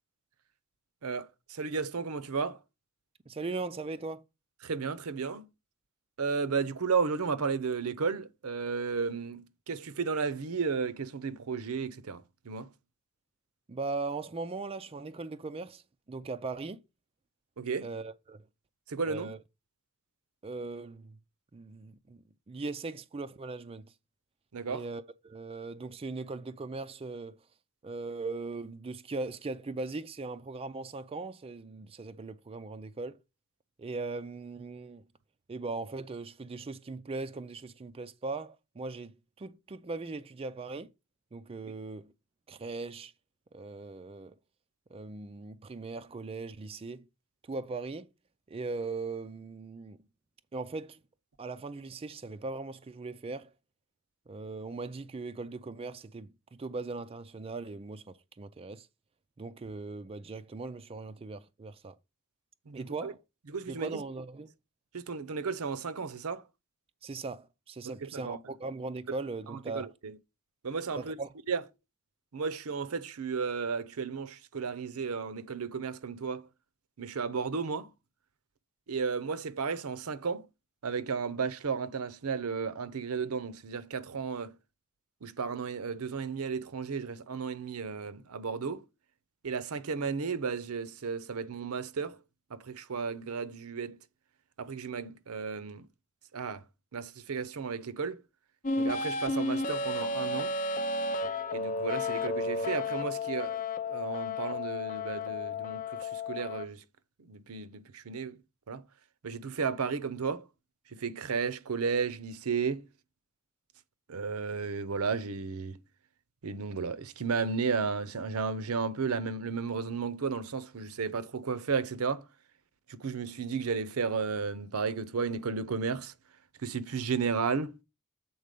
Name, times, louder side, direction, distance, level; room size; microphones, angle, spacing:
voice 1, 1.0-2.6 4.6-5.5 6.2-12.7 17.6-17.9 18.9-19.3 24.5-24.8 62.7-63.1 63.5-64.0 64.9-66.4 67.8-68.4 69.5-70.1 70.6-71.2 71.5-71.6 72.3-76.5 77.0-77.9 78.9-80.5 80.8-84.5 85.2-88.8 89.4-92.2 92.5-94.0 94.6-95.9 96.3-96.6 96.9-98.2 98.8-100.5 101.5-106.8 107.2-108.4 108.7-108.8 109.2-110.4 110.9-112.9 114.1-115.8 116.4-122.3 122.9-126.1 126.6-127.8, right 5 dB, 75° right, 0.6 m, -33 dB
voice 2, 3.3-4.2 13.7-15.8 16.1-16.8 17.8-18.5 19.1-19.4 20.4-21.2 21.5-23.9 24.7-27.4 27.8-33.2 33.8-35.0 35.5-40.9 41.3-42.1 42.5-43.1 43.5-44.4 44.9-47.0 47.4-48.1 48.5-50.0 50.5-51.0 51.4-53.5 54.3-58.9 59.4-62.0 62.7-63.2 63.7-64.5 67.0-69.9 71.0-71.3, right 3 dB, 25° right, 0.4 m, -39 dB
sound 1, 98.6-106.6, left 3 dB, 40° left, 0.6 m, -32 dB
7.9 x 4.1 x 5.1 m
head